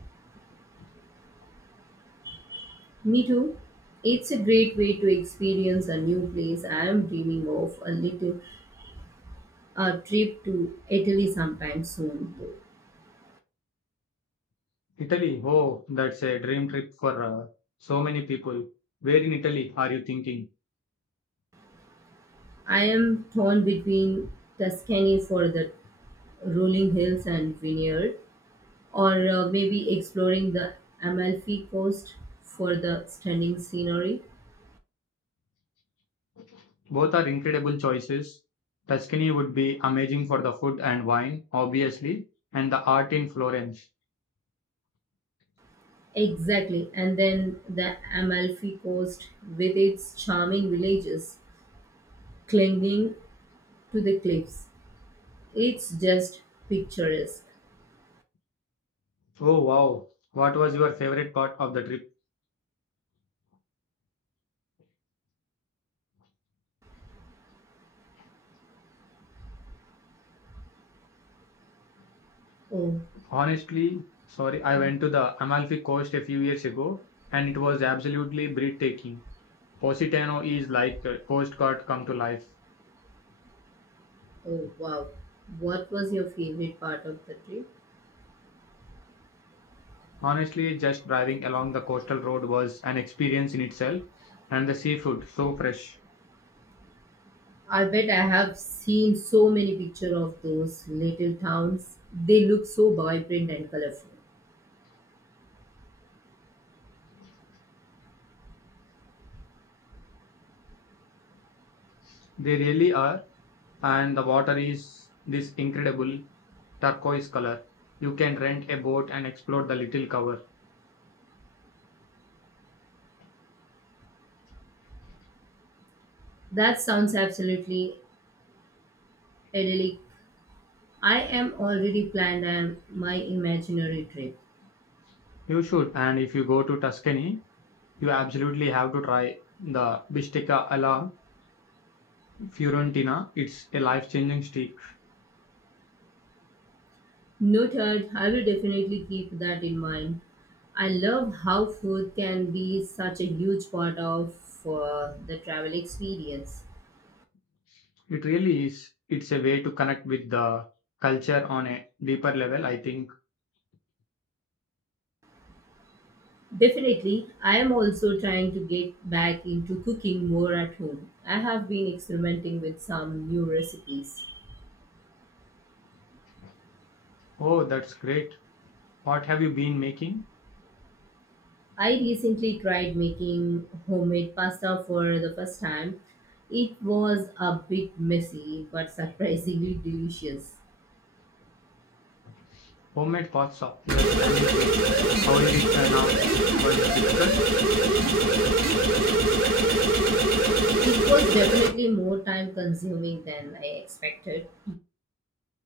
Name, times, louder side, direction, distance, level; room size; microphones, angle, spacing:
voice 1, 2.2-3.6 4.0-8.9 9.8-12.6 22.7-24.3 24.6-25.7 26.4-28.1 28.9-30.7 31.0-32.2 32.5-34.2 46.1-51.2 52.5-53.1 53.9-54.5 55.5-56.4 56.7-57.3 72.7-73.0 74.8-74.9 84.4-85.1 85.5-87.6 97.7-101.8 102.1-104.2 126.5-128.0 129.5-130.0 131.0-134.3 147.4-150.2 150.7-154.3 154.6-156.4 166.5-174.4 181.8-185.9 186.5-190.4 200.8-204.7, right 1 dB, 15° right, 0.4 m, -26 dB
voice 2, 15.0-17.5 17.8-18.6 19.0-20.4 36.5-36.6 36.9-38.4 38.9-42.2 42.5-43.8 59.4-60.0 60.3-62.0 73.3-74.0 74.3-77.0 77.3-79.2 79.8-82.4 90.2-94.0 94.5-95.9 112.0-113.2 113.8-116.2 116.8-117.6 118.0-120.4 135.5-137.4 138.0-139.3 139.6-141.1 142.4-144.9 158.1-160.6 161.0-163.1 176.4-176.5 177.4-178.3 179.0-180.2 192.5-192.7 192.9-194.9 195.2-196.1 196.6-197.4, left 6 dB, 80° left, 0.4 m, -26 dB
sound 1, 193.9-201.7, right 2 dB, 45° right, 0.9 m, -22 dB
3.3 x 3.1 x 2.8 m
head